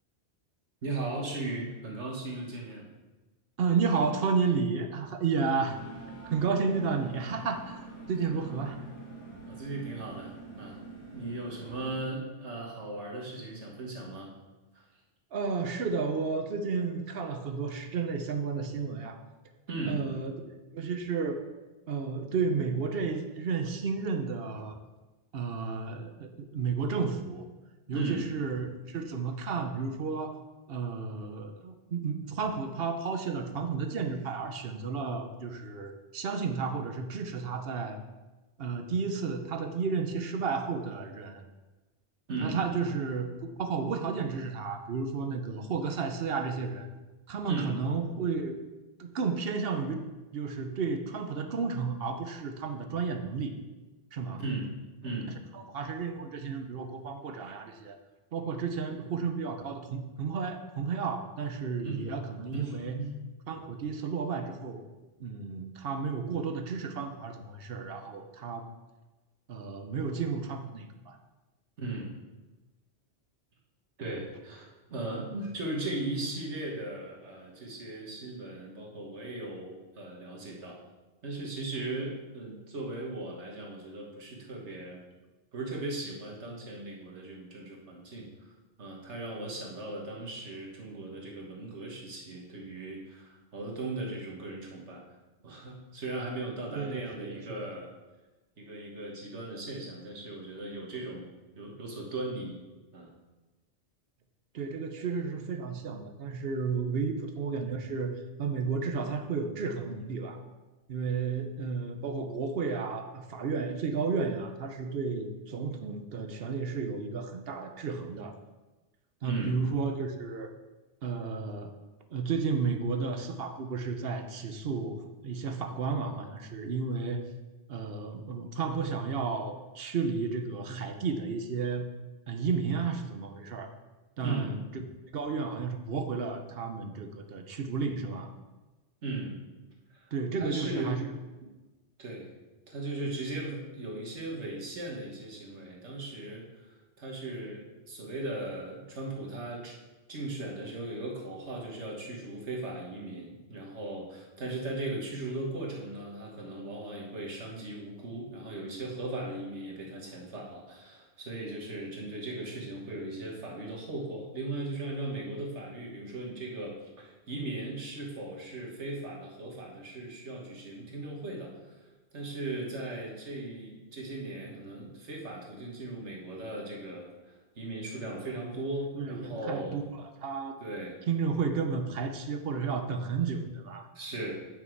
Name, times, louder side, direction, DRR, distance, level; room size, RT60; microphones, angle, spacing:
voice 1, 0.8-2.8 8.3-8.4 9.5-10.8 11.1-14.3 19.7-20.0 27.9-28.2 42.3-42.6 47.5-47.7 54.4-54.7 55.0-55.3 61.8-61.9 62.5-63.3 71.8-72.1 74.0-80.8 81.2-85.0 85.5-88.3 88.8-95.0 95.4-97.9 98.6-101.3 101.6-102.6 102.9-103.1 119.2-119.7 134.2-134.5 139.0-139.4 139.9-140.1 140.4-141.1 142.0-142.3 142.7-149.7 150.1-171.8 172.1-179.9 180.6-181.0 183.9-184.3, right 2 dB, 80° right, -1 dB, 1.8 m, -37 dB
voice 2, 3.6-5.8 6.2-8.9 15.3-19.2 19.9-20.3 20.7-21.4 21.9-24.8 25.3-27.5 27.9-30.4 30.7-38.0 38.6-41.4 42.4-46.9 47.3-48.6 49.0-50.0 50.3-53.5 54.1-54.4 55.3-58.0 58.3-63.0 63.5-64.8 65.2-68.7 69.5-71.2 96.7-97.6 104.5-110.4 110.9-118.4 119.2-120.5 121.0-121.7 122.1-127.2 127.7-131.9 132.3-133.7 134.2-134.7 135.1-138.3 140.1-141.0 178.9-179.8 180.2-180.6 181.1-183.9, right 5 dB, 60° right, 6 dB, 0.9 m, -32 dB
sound 1, 5.6-12.0, right 3 dB, 55° left, 2.6 m, -45 dB
8.2 x 5.9 x 4.6 m, 1.2 s
omnidirectional pair, 1.2 m